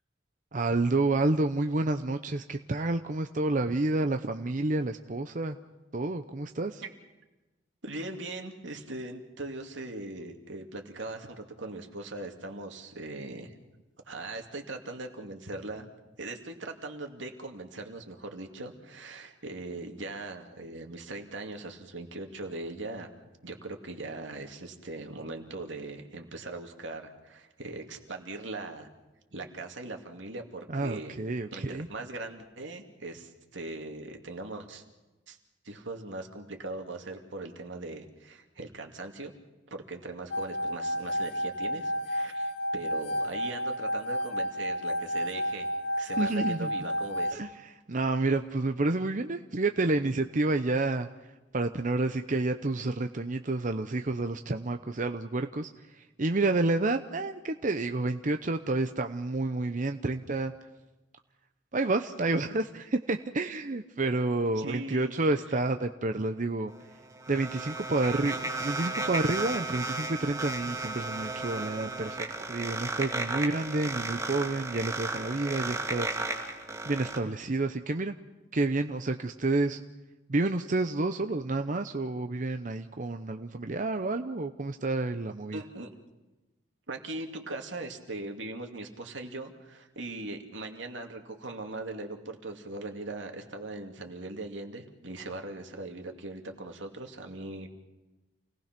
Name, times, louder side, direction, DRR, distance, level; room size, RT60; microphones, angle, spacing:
voice 1, 0.5-5.6 5.9-6.8 30.7-31.9 46.2-46.7 47.3-47.5 47.9-51.1 51.5-60.5 61.7-66.7 67.3-76.6 76.9-78.2 78.5-79.8 80.3-85.6, right 2 dB, 45° right, 7 dB, 0.8 m, -29 dB
voice 2, 7.8-13.6 14.1-15.9 16.2-23.1 23.4-28.9 29.3-31.1 31.5-34.8 35.3-35.4 35.6-39.3 39.7-45.7 46.0-47.4 64.6-65.1 65.5-65.6 85.5-85.9 86.9-97.7, right 2 dB, 85° right, 3 dB, 2.5 m, -40 dB
sound 1, 40.3-47.3, equal, 70° left, 1.6 m, -31 dB
sound 2, 66.7-77.2, right 2 dB, 20° right, 2.7 m, -34 dB
28.5 x 19.0 x 6.0 m, 1.1 s
head